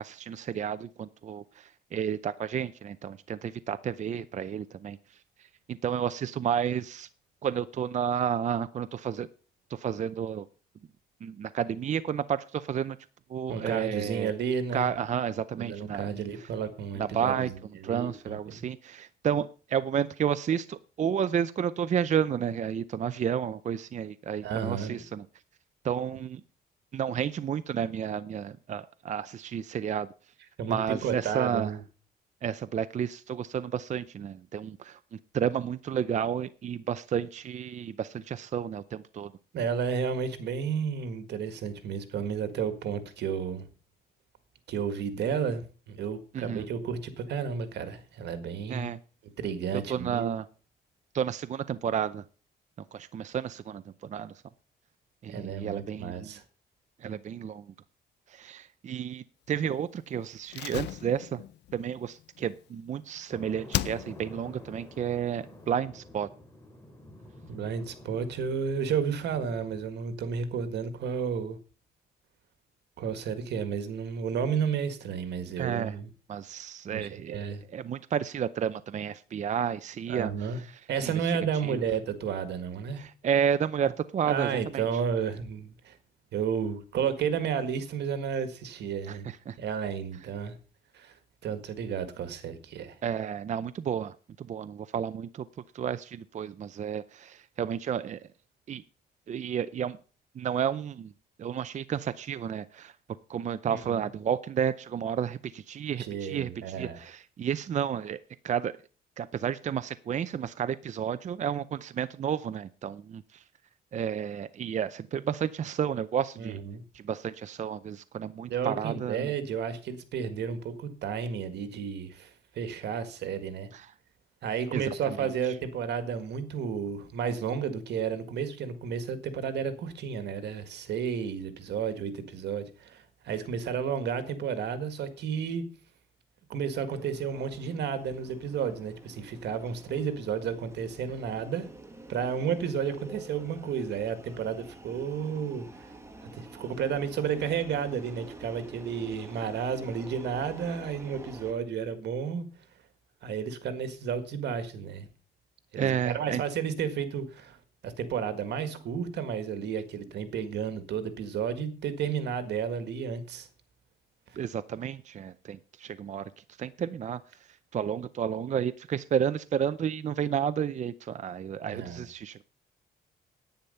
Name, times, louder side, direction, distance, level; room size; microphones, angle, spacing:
voice 1, 0.0-5.0 5.4-7.1 7.4-9.3 9.7-10.5 11.2-13.0 13.3-14.3 14.7-16.5 17.0-17.5 17.8-25.2 25.8-26.4 26.9-30.1 30.7-31.7 32.4-39.3 46.3-46.7 48.7-49.0 49.7-50.4 51.1-52.2 52.9-54.3 55.2-56.3 57.0-57.7 58.3-61.4 61.7-66.3 75.6-76.0 76.3-77.4 77.7-80.3 80.6-80.7 81.0-81.3 81.6-81.8 83.0-84.8 89.1-89.6 93.0-95.5 95.7-98.3 98.7-98.8 99.3-100.0 100.4-101.1 101.4-102.9 103.3-106.5 106.8-108.7 109.2-113.4 113.9-116.6 116.9-119.3 123.7-123.9 124.7-125.2 125.5-125.6 155.8-156.4 164.4-166.3 166.6-167.2 167.7-172.4, right 8 dB, 45° right, 0.5 m, -31 dB
voice 2, 13.5-14.9 15.6-18.7 24.4-25.0 30.6-31.8 39.5-43.6 44.7-48.9 49.4-50.3 55.3-56.4 67.5-71.6 73.0-76.1 76.9-77.6 80.1-80.6 80.9-83.0 83.8-83.9 84.2-86.0 86.3-89.3 89.6-90.6 90.9-91.1 91.4-93.0 103.7-104.0 106.0-107.0 116.4-116.8 118.5-123.7 124.4-135.6 136.5-141.7 142.1-145.9 146.2-152.5 153.2-155.1 155.7-157.6 157.8-163.5 164.3-164.4 171.7-172.0, right 7 dB, 85° right, 1.8 m, -32 dB
Slam, 60.5-63.2 63.7-64.5 64.7-64.8, left 14 dB, 85° left, 0.5 m, -36 dB
sound 1, 63.3-70.5, left 1 dB, 15° left, 3.6 m, -49 dB
sound 2, 136.9-151.5, right 2 dB, 15° right, 1.5 m, -48 dB
10.5 x 9.4 x 5.5 m
cardioid pair, 120°, 17 cm